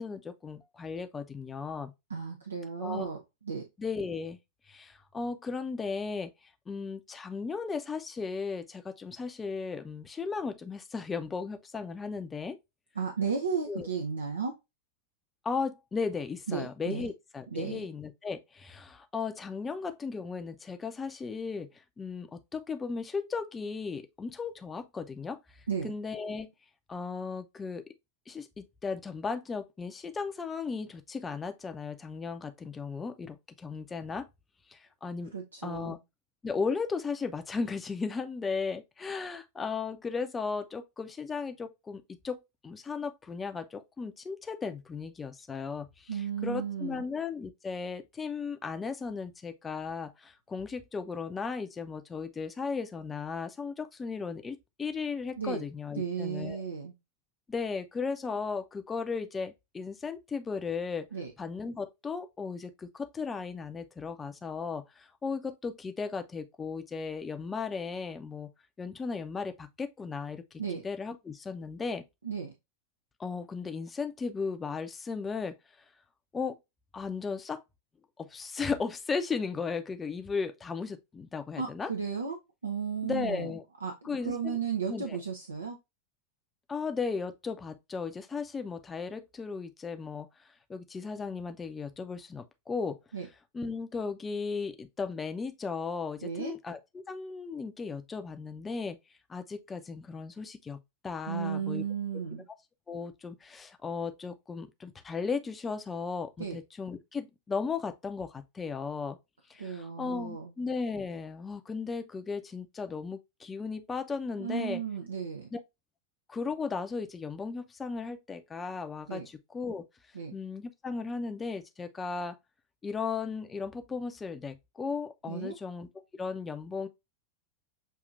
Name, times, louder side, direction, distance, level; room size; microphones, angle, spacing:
voice 1, 0.0-1.9 2.8-3.1 3.8-4.4 4.7-6.3 6.7-12.6 13.7-13.9 15.4-21.7 22.0-25.4 25.8-26.5 26.9-27.8 28.3-34.3 34.7-35.3 35.6-36.0 36.4-56.6 57.5-61.1 61.4-68.5 68.8-70.4 70.8-72.0 73.2-75.6 76.3-76.6 76.9-77.6 78.2-81.9 83.0-83.6 84.0-84.6 84.9-85.2 86.7-90.3 90.7-93.0 93.5-99.0 99.3-100.8 101.0-101.8 102.9-109.2 109.5-114.8 115.5-115.6 116.3-119.8 120.3-122.4 122.8-125.9 126.2-126.9, left 5 dB, 15° left, 0.6 m, -36 dB
voice 2, 2.1-3.2 3.4-3.6 13.0-14.6 16.5-17.1 17.5-17.8 25.7-25.9 35.3-36.0 46.1-47.0 55.4-55.6 55.9-56.9 61.1-61.3 70.6-70.8 72.2-72.5 81.6-82.4 82.6-83.5 83.8-83.9 84.2-85.8 93.1-93.3 96.2-96.5 101.3-102.4 106.4-106.6 109.6-110.5 114.4-115.5 119.1-119.3 120.1-120.4 125.3-125.6, right 6 dB, 75° right, 0.7 m, -34 dB
6.5 x 2.8 x 2.4 m
figure-of-eight pair, 90°, 0 cm